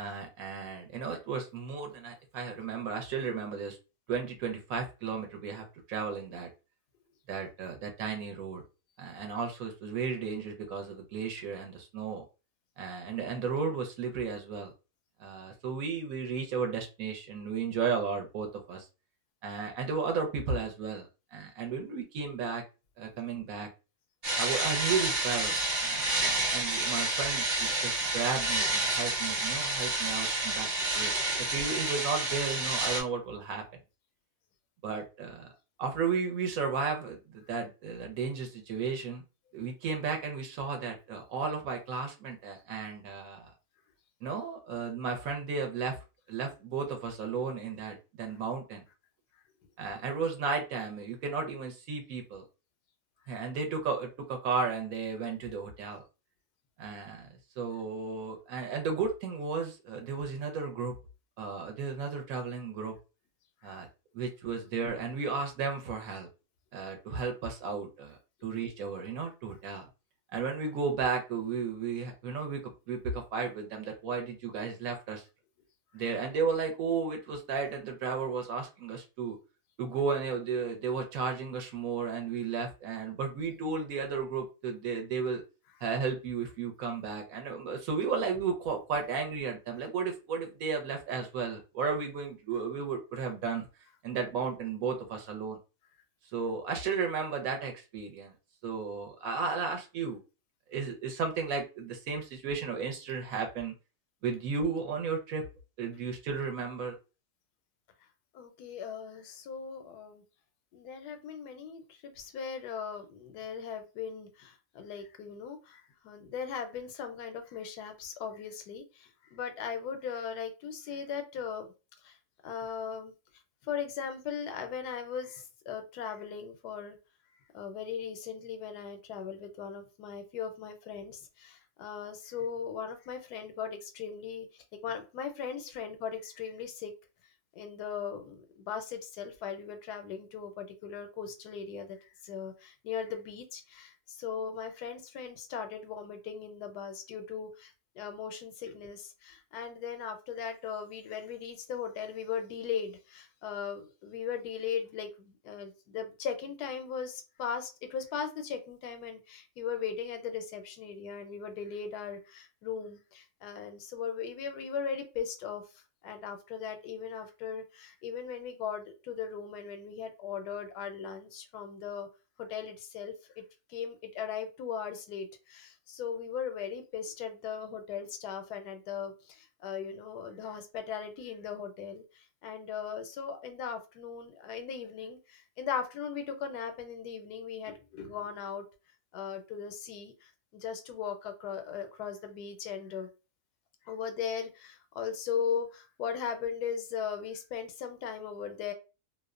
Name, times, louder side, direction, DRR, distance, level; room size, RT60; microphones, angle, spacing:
voice 1, 0.0-3.8 4.1-6.5 7.3-8.6 9.0-12.2 12.8-14.7 15.2-18.9 19.4-22.6 23.0-23.7 24.4-30.7 30.9-33.6 34.8-35.5 35.8-39.2 39.5-43.5 44.2-46.0 46.3-48.8 49.8-52.4 53.3-56.0 56.8-60.9 61.4-62.9 63.6-63.9 64.1-66.3 66.7-69.8 70.3-75.2 75.9-79.4 79.8-85.4 85.8-93.7 94.0-95.6 96.3-98.3 98.6-100.2 100.7-103.7 104.2-105.5 105.8-107.0, right 5 dB, 70° right, 3 dB, 0.9 m, -34 dB
sound 1, 24.2-33.0, right 2 dB, 35° right, 0.7 m, -29 dB
voice 2, 108.3-110.2 110.7-121.7 122.0-122.1 122.4-123.1 123.6-127.0 127.5-134.5 134.8-136.9 137.6-142.0 142.2-165.6 166.0-172.1 172.4-173.4 173.7-188.6 189.1-193.1 193.9-198.7, left 7 dB, 90° left, 7 dB, 1.1 m, -38 dB
2.7 x 2.0 x 2.3 m, 0.31 s
omnidirectional pair, 1.7 m